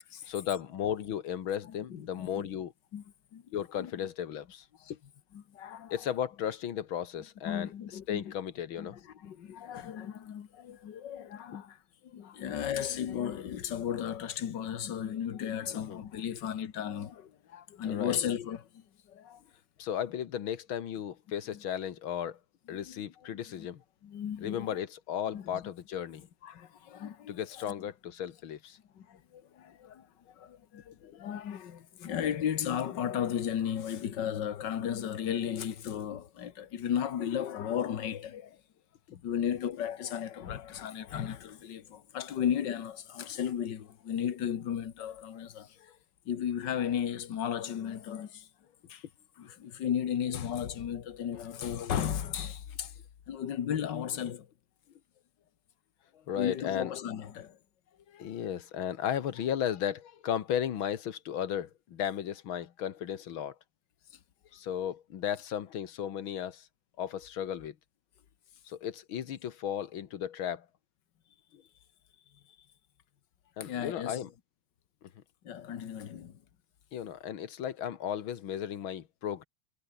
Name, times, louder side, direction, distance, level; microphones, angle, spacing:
voice 1, 0.3-2.7 3.5-4.7 5.9-7.7 8.1-9.0 15.9-16.0 17.9-18.2 19.8-22.4 22.7-23.8 24.4-26.3 27.3-28.8 31.0-31.2 56.3-56.9 58.1-63.6 64.5-66.7 67.0-67.8 68.7-70.7 71.5-71.6 73.6-74.3 76.9-79.4, left 9 dB, 90° left, 2.2 m, -35 dB
voice 2, 1.9-2.5 2.9-3.0 3.3-3.4 3.8-3.9 4.8-4.9 5.3-5.9 7.4-8.3 8.8-11.8 12.0-19.4 22.7-23.0 23.6-23.7 24.0-24.8 25.3-25.6 26.4-27.9 29.0-38.6 39.1-45.8 46.3-48.5 48.9-49.0 49.4-52.9 53.3-54.5 56.4-57.6 73.6-74.2 75.4-76.4, left 9 dB, 65° left, 2.0 m, -35 dB
omnidirectional pair, 2.1 m